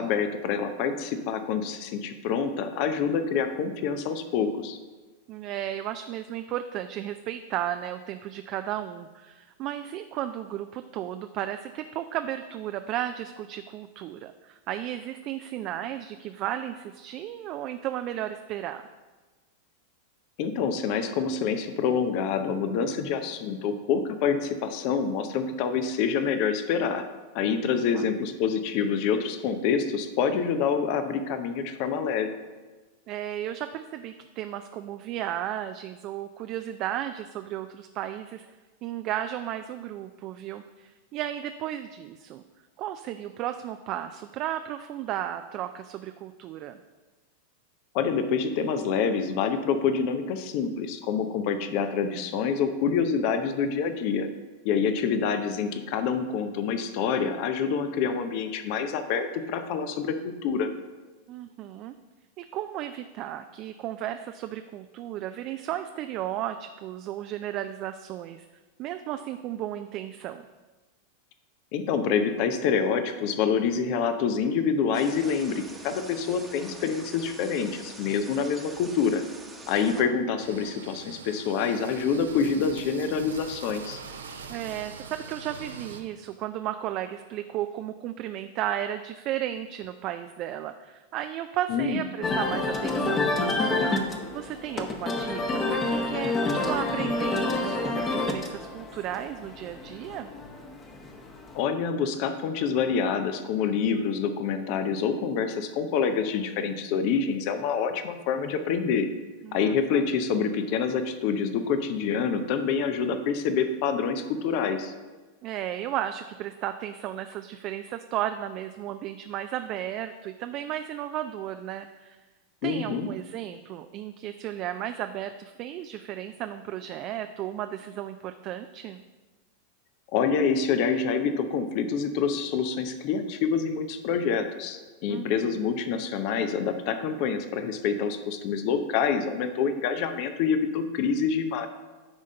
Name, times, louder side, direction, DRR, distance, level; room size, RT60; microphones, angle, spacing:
voice 1, 0.0-4.8 20.4-27.1 27.3-32.3 47.9-54.3 54.6-60.7 71.7-79.2 79.7-84.0 91.7-92.0 101.5-109.1 109.5-114.9 122.6-123.1 130.1-141.7, left 6 dB, 55° left, 9 dB, 0.6 m, -27 dB
voice 2, 5.3-18.8 27.4-28.1 33.1-38.5 38.8-42.4 42.8-46.8 61.3-62.0 62.4-68.5 68.8-70.4 80.0-80.1 84.5-100.3 109.4-110.1 115.4-122.2 122.6-129.0 135.1-135.3 135.5-135.7, right 12 dB, 45° right, 8 dB, 0.4 m, -34 dB
sound 1, 74.9-80.0, right 2 dB, 10° right, 1.0 m, -45 dB
sound 2, 80.4-86.0, right 5 dB, 85° right, 0.7 m, -43 dB
sound 3, 92.2-101.6, left 2 dB, 25° left, 1.1 m, -28 dB
9.7 x 3.7 x 5.3 m, 1.3 s
hypercardioid pair, 100°, 0 cm